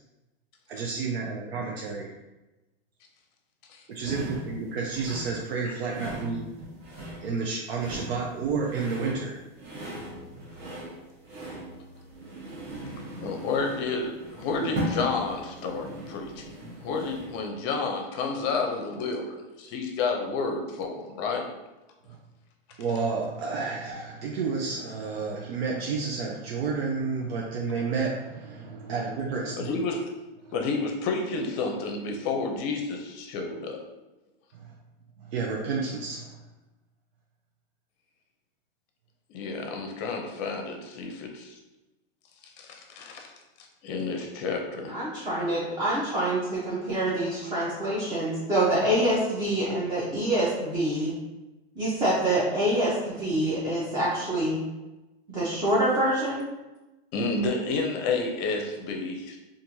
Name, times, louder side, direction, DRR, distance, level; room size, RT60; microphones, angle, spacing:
voice 1, 0.7-2.1 3.9-6.4 7.2-9.4 22.8-29.7 30.4-30.5 34.5-34.7 35.2-36.4, right 4 dB, 80° right, -2 dB, 0.6 m, -30 dB
sound 1, 4.0-17.5, right 1 dB, 35° right, 1.2 m, -39 dB
voice 2, 13.2-16.5 16.8-21.4 29.6-30.0 30.5-33.8 39.3-41.6 42.6-43.3 43.6-45.0 57.1-59.4, left 4 dB, 35° left, 3 dB, 0.6 m, -30 dB
voice 3, 44.9-51.1 51.8-54.6 55.3-56.4, right 1 dB, 15° right, -8 dB, 0.7 m, -26 dB
4.3 x 2.6 x 2.7 m, 1.1 s
supercardioid pair, 145°, 30 cm